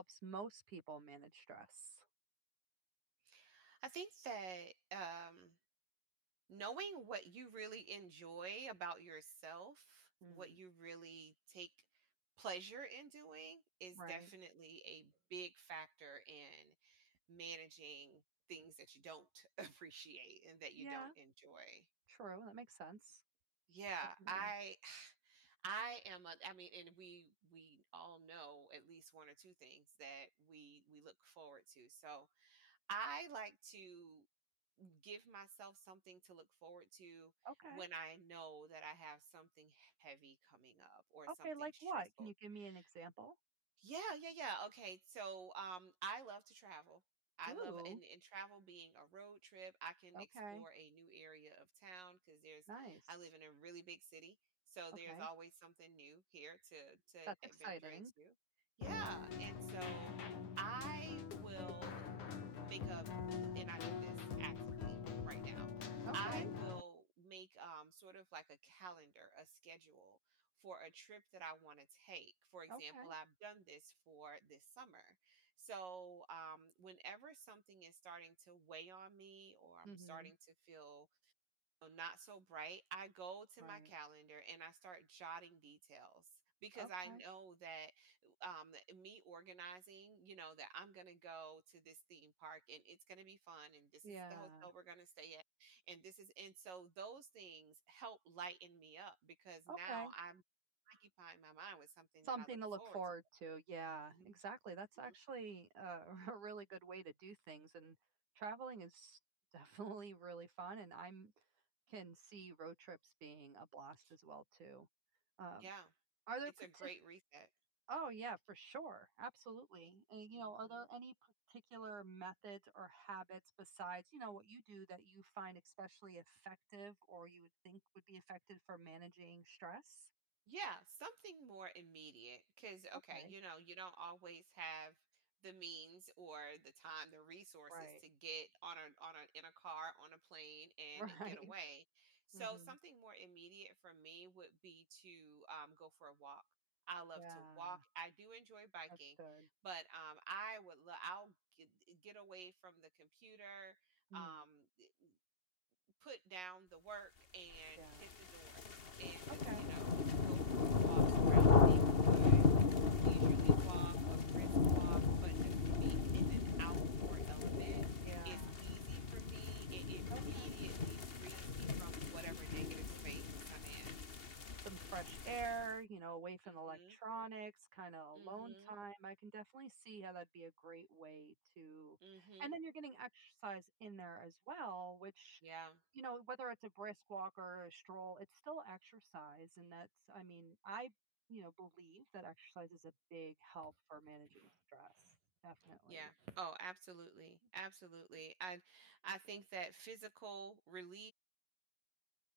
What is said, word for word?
helps most people manage stress? I think that um, knowing what you really enjoy about yourself, what Mhm. you really take pleasure in doing, is Right. definitely a big factor in managing things that you don't appreciate and that you don't Yeah, enjoy. true, that makes sense. Yeah, Definitely. I I am a I mean, and we we all know at least one or two things that we we look forward to. So, I like to give myself something to look forward to Okay. when I know that I have something heavy coming up or Okay, something like what? Can you stressful. give me an example? Yeah, yeah, yeah. Okay. So um I love to travel. I love Ooh, and, and travel being a road trip. I can okay. explore a new area of town because there's I live Nice. in a really big city. So there's Okay. always something new here to to That's adventure exciting. into. Yeah. And so I will make a and I do this actively right now. I Okay. will make um sort of like a calendar, a schedule for a trip that I want to take. For example, Okay. I've done this for this summer. So, um, whenever something is starting to weigh on me or I'm Mhm. starting to feel uh, not so bright, I go to my Right. calendar and I start jotting details because I Okay. know that um, me organizing, you know, that I'm going to go to this theme park and it's going to be fun and this is the Yeah. hotel we're going to stay at and this is and so those things help lighten me up because now Okay. I'm occupying my mind with something that I Something look to look forward to. forward to. Yeah, Mhm, exactly. That's mhm. actually a, a really good way to do things. And traveling is definitely really fun. And I'm can see road trips being a blast as well too. Um, Yeah, are there it's a partic- great reset. Oh yeah, for sure, absolutely. And you know, are there Mhm. any particular methods or habits besides you know what you do that you find especially effective, or you would think would be effective for managing stress? Yeah, something more immediate because, okay, Okay, you know, you don't always have the means or the time, the resources right, to get on a on a in a car, on a plane and get right. away. So Mhm. something more immediate for me would be to um, go for a walk. I love to walk. Yeah, I do enjoy that's biking, good. but um, I would lo- I'll get, get away from the computer, Mhm. um, put down the work and Yeah. hit the door and just, you Okay. know, go for a walk around the neighborhood, leisurely walk, a brisk walk, but just for me, in an outdoor element is Yeah. easy for me. It Okay. immediately frees me from whatever negative space I'm in. Some fresh air, you know, away from Mhm. electronics, kinda alone Mhm. time. I can definitely see how that'd be a great way to and Mhm. then you're getting exercise in there as well, which, Yeah. you know, whether it's a brisk walk or a stroll, it's still exercise, and that's I mean, I, you know, believe that exercise is a big help for managing stress. Definitely. Yeah. Oh, absolutely. Absolutely. I I think that physical relief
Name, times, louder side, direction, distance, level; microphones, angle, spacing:
voice 1, 0.0-2.0 10.2-10.6 14.0-14.3 20.8-21.1 22.1-23.2 24.2-24.5 37.4-37.9 41.3-43.4 47.5-48.0 50.1-50.7 52.7-53.0 55.1-55.3 57.3-57.4 57.6-58.1 66.1-66.5 72.7-73.1 79.8-80.3 83.6-83.9 86.8-87.2 94.0-94.7 99.7-100.1 102.2-108.0 108.4-109.2 109.5-111.3 111.9-114.9 115.4-115.7 116.3-116.9 117.9-121.1 121.5-127.8 128.1-130.0 133.1-133.3 137.7-138.0 141.0-141.5 142.3-142.7 147.2-147.8 148.9-149.5 154.1-154.4 157.8-158.1 159.5-159.7 164.4-164.8 168.0-168.6 170.1-170.5 174.7-185.4 186.0-190.9 191.3-194.9 195.4-196.1, right 5 dB, 65° right, 6.4 m, -50 dB
voice 2, 3.3-5.6 6.5-11.7 12.4-18.2 18.5-21.9 23.7-34.3 34.8-37.3 37.7-42.3 42.6-42.9 43.8-47.0 47.4-54.4 54.7-58.3 58.8-62.1 62.6-63.1 63.4-70.2 70.6-80.4 80.6-81.1 81.8-86.2 86.6-94.0 94.3-100.4 100.9-102.5 102.8-103.0 104.2-104.3 105.0-105.1 115.6-115.9 116.6-117.5 120.4-120.5 130.5-135.0 135.4-146.4 146.9-149.2 149.6-153.8 154.1-155.1 156.0-158.6 159.0-174.0 176.5-177.0 178.1-178.8 182.0-182.5 185.4-185.8 194.3-194.6 194.9-195.2 195.6-201.1, right 5 dB, 85° right, 6.6 m, -52 dB
Keyboard (musical), 58.8-66.8, left 6 dB, 65° left, 5.0 m, -45 dB
sound 1, 158.1-175.6, left 4 dB, 45° left, 0.7 m, -35 dB
omnidirectional pair, 3.8 m